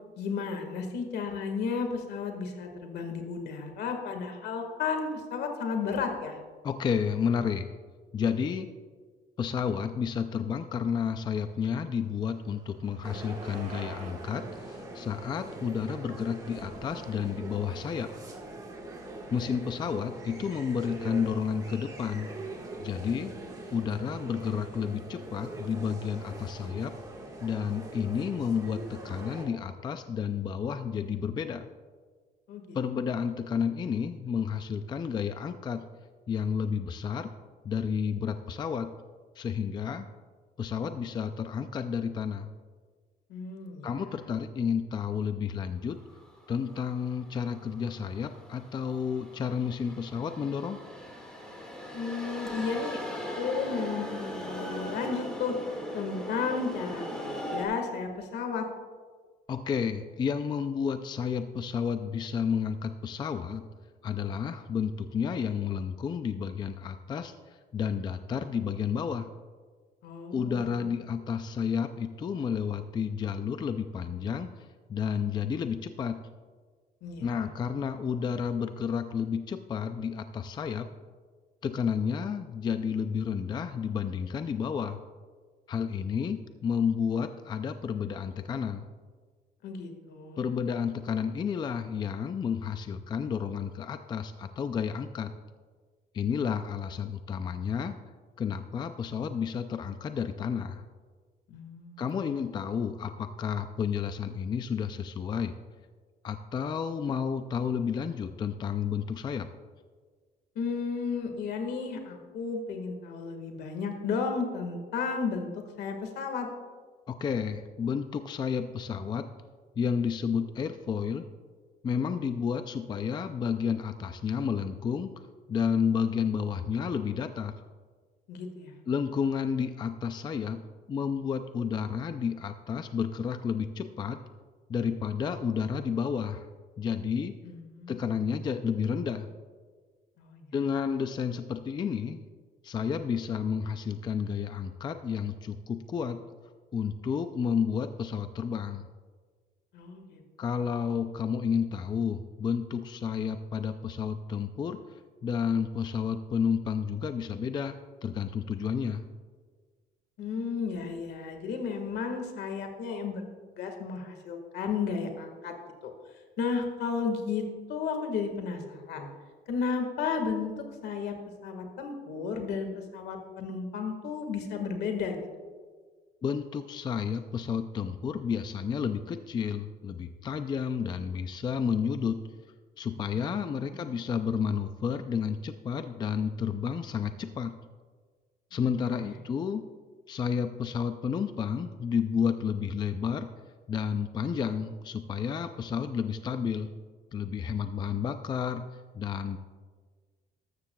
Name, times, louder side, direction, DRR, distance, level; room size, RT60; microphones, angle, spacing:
voice 1, 0.2-6.4 19.2-19.5 32.5-32.8 43.3-43.9 51.9-53.0 53.4-55.5 55.9-58.7 70.0-70.8 77.0-77.5 89.6-90.5 101.5-102.1 110.5-115.5 115.8-116.5 128.3-128.7 137.4-138.0 140.2-140.4 149.7-150.2 160.2-165.5 165.8-165.9 166.4-167.4 167.7-169.1 169.5-171.1 171.4-175.2 183.1-183.8 188.5-189.0, left 5 dB, 75° left, 4 dB, 1.7 m, -33 dB
voice 2, 6.6-7.7 8.1-8.7 9.4-18.1 19.3-22.3 22.8-23.3 23.7-26.9 27.4-31.7 32.7-35.8 36.3-37.3 37.6-38.9 39.4-40.1 40.6-42.5 43.8-46.0 46.5-50.8 59.5-63.6 64.0-67.3 67.7-69.3 70.3-74.5 74.9-76.2 77.2-80.9 81.6-85.0 85.7-88.9 90.4-95.3 96.1-98.0 98.4-100.8 102.0-105.5 106.2-109.5 117.1-119.3 119.8-121.2 121.8-125.1 125.5-127.6 128.9-130.6 130.9-134.2 134.7-136.5 136.8-137.3 137.9-139.3 140.5-142.2 142.6-146.2 146.7-148.9 150.4-154.8 155.2-159.1 176.2-182.2 182.8-187.5 188.5-189.6 190.1-193.3 193.7-196.7 197.1-199.4, left 7 dB, 25° left, 9 dB, 0.3 m, -31 dB
Bicycle, 11.1-17.1, right 3 dB, 50° right, 2.9 m, -51 dB
sound 1, 13.0-29.5, right 2 dB, 20° right, 1.5 m, -42 dB
sound 2, 46.0-57.7, equal, 5° left, 1.8 m, -40 dB
13.5 x 13.0 x 2.3 m, 1.5 s
cardioid pair, 165°, 17 cm